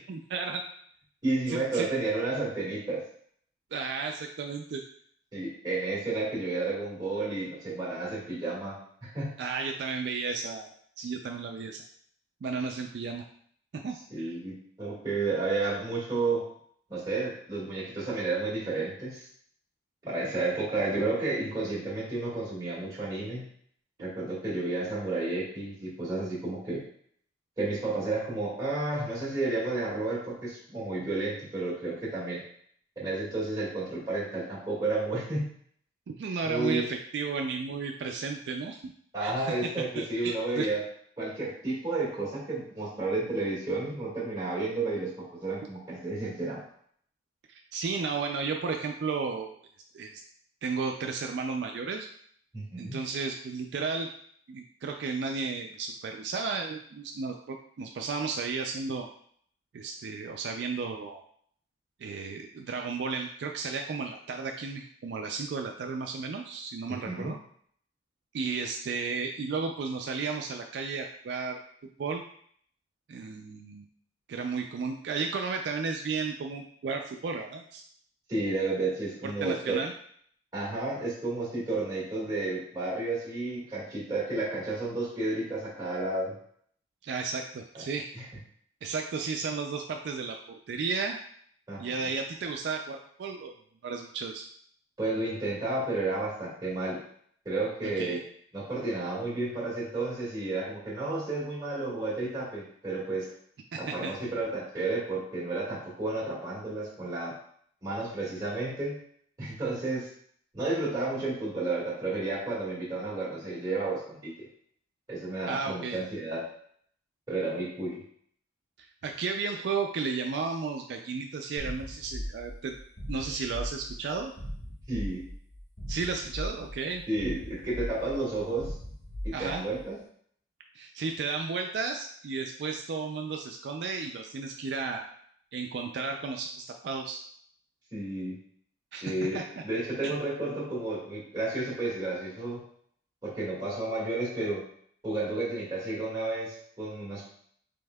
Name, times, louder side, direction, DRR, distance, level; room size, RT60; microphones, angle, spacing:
voice 1, 0.1-0.6 1.5-1.9 3.7-4.8 9.4-10.7 11.0-11.8 12.4-13.2 13.7-14.4 36.1-38.8 39.2-39.7 39.9-40.7 47.5-49.6 49.9-50.2 50.6-52.1 52.8-54.1 54.5-59.1 59.7-61.2 62.0-67.4 68.3-71.6 72.0-72.2 73.1-73.9 74.3-77.8 79.4-79.9 87.0-88.1 88.8-90.4 90.7-91.2 91.8-93.5 93.8-94.4 97.8-98.2 103.7-104.1 115.5-116.0 118.8-122.7 123.1-124.3 125.9-127.0 129.3-129.7 130.7-135.0 135.5-137.2 138.9-139.6 140.0-140.1, right 4 dB, 65° right, 3 dB, 0.3 m, -33 dB
voice 2, 1.2-3.0 5.3-9.4 14.1-16.4 16.9-19.3 20.0-23.4 24.0-26.8 27.6-32.4 33.0-35.5 36.4-36.9 39.1-40.8 41.2-45.1 45.4-46.6 52.5-53.0 67.0-67.4 78.3-79.8 80.5-86.4 87.7-87.8 88.1-88.2 91.7-91.9 95.0-97.0 97.5-98.2 98.5-103.3 103.8-107.3 107.8-109.0 109.4-110.1 110.5-114.5 115.1-116.4 117.3-118.0 124.9-125.2 127.1-128.8 129.2-130.0 137.9-138.4 139.0-142.6 143.2-144.6 145.0-147.3, right 2 dB, 20° right, -7 dB, 1.8 m, -31 dB
sound 1, 121.6-129.8, equal, 40° left, 1.2 m, -39 dB
5.2 x 3.5 x 2.2 m, 0.62 s
head